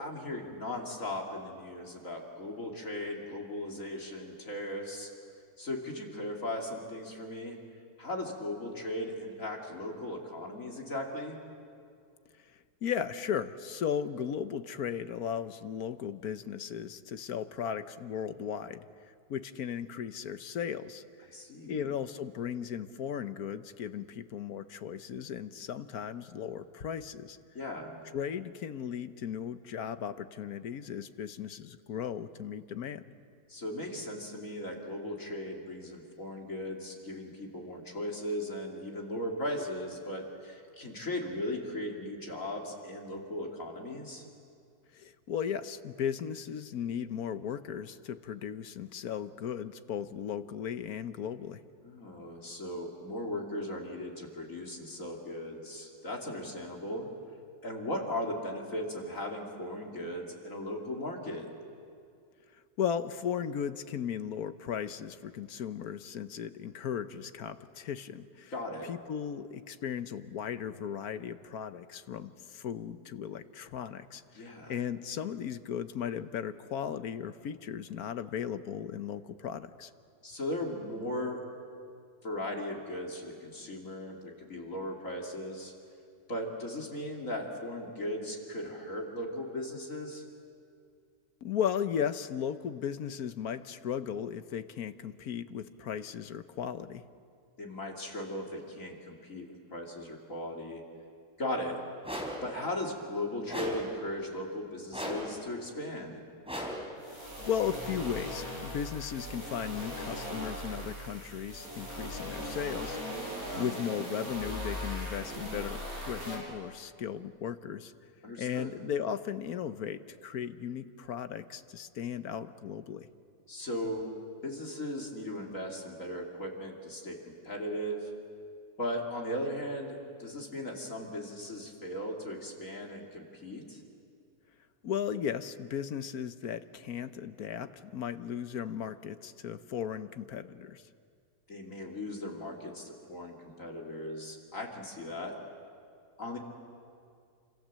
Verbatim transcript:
I'm hearing nonstop in the news about global trade, globalization, tariffs. So could you clarify some things for me? How does global trade impact local economies exactly? Yeah, sure. So global trade allows local businesses to sell products worldwide, which can increase their sales. I It see. also brings in foreign goods, giving people more choices and sometimes lower prices. Yeah. Trade can lead to new job opportunities as businesses grow to meet demand. So it makes sense to me that global trade brings in foreign goods, giving people more choices and even lower prices. But can trade really create new jobs in local economies? Well, yes, businesses need more workers to produce and sell goods both locally and globally. Oh, so more workers are needed to produce and sell goods. That's understandable. And what are the benefits of having foreign goods in a local market? Well, foreign goods can mean lower prices for consumers since it encourages competition. Got it. People experience a wider variety of products from food to electronics, Yeah. and some of these goods might have better quality or features not available in local products. So there are more variety of goods to the consumer. There could be lower prices. But does this mean that foreign goods could hurt local businesses? Well, yes, local businesses might struggle if they can't compete with prices or quality. They might struggle if they can't compete with prices or quality. Got it. But how does global trade encourage local businesses to expand? Well, a few ways. Businesses can find new customers in other countries, increasing their sales. With more revenue, they can invest in better equipment or skilled workers. And Understood. they often innovate to create unique products to stand out globally. So businesses need to invest in better equipment to stay competitive. But on the other hand, does this mean that some businesses fail to expand and compete? Well, yes, businesses that can't adapt might lose their markets to foreign competitors. They may lose their markets to foreign competitors. I can see that. On the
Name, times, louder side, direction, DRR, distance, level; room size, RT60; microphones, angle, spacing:
voice 1, 0.0-5.1 5.6-7.6 8.0-11.4 21.3-21.9 27.5-28.0 33.5-44.2 51.8-57.1 57.6-61.5 68.5-68.9 74.3-74.8 80.2-81.4 82.2-85.7 86.3-90.2 97.6-100.8 101.4-101.8 102.4-106.2 113.4-113.7 118.2-118.7 123.5-128.1 128.8-133.8 141.5-145.3 146.2-146.4, left 1 dB, 50° left, 0 dB, 3.3 m, -37 dB
voice 2, 12.8-18.8 19.3-21.0 21.7-27.4 28.1-33.0 44.9-51.6 62.8-68.5 68.9-79.9 91.4-97.0 107.1-113.2 113.6-117.9 118.4-123.1 134.8-140.8, left 8 dB, 65° left, 11 dB, 1.3 m, -36 dB
sound 1, 102.0-102.5 103.5-104.0 104.9-105.4 106.5-106.9, equal, 5° right, 4.2 m, -37 dB
sound 2, 107.0-116.4, equal, 55° right, 8.0 m, -39 dB
29.0 x 26.5 x 7.5 m, 2.3 s
omnidirectional pair, 1.8 m